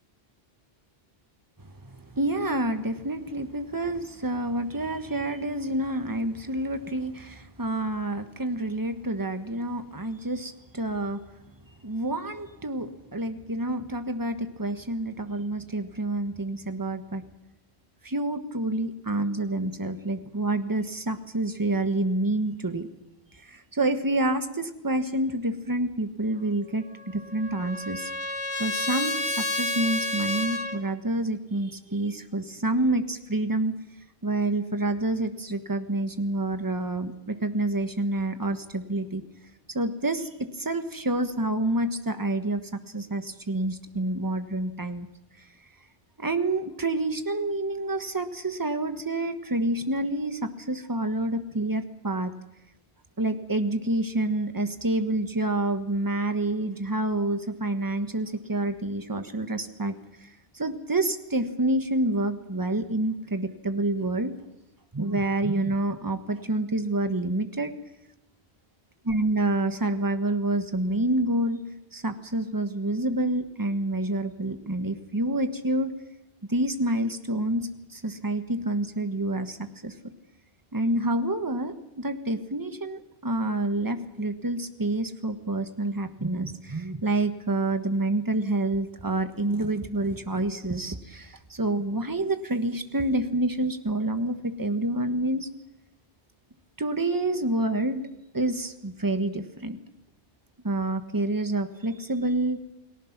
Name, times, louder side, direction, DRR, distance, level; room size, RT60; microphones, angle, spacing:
voice 1, 1.8-11.2 11.8-17.2 18.0-22.9 23.4-28.1 28.6-33.7 34.2-39.2 39.7-42.6 42.9-45.1 46.2-52.3 53.2-59.9 60.2-60.3 60.5-64.3 64.9-67.7 69.1-71.6 71.9-75.9 76.5-79.9 80.7-95.5 96.8-98.0 98.3-99.8 100.6-102.6, right 1 dB, 20° right, 8 dB, 1.3 m, -28 dB
Trumpet, 26.9-30.8, left 1 dB, 80° left, 1.8 m, -30 dB
29.5 x 18.5 x 6.0 m, 0.89 s
omnidirectional pair, 1.1 m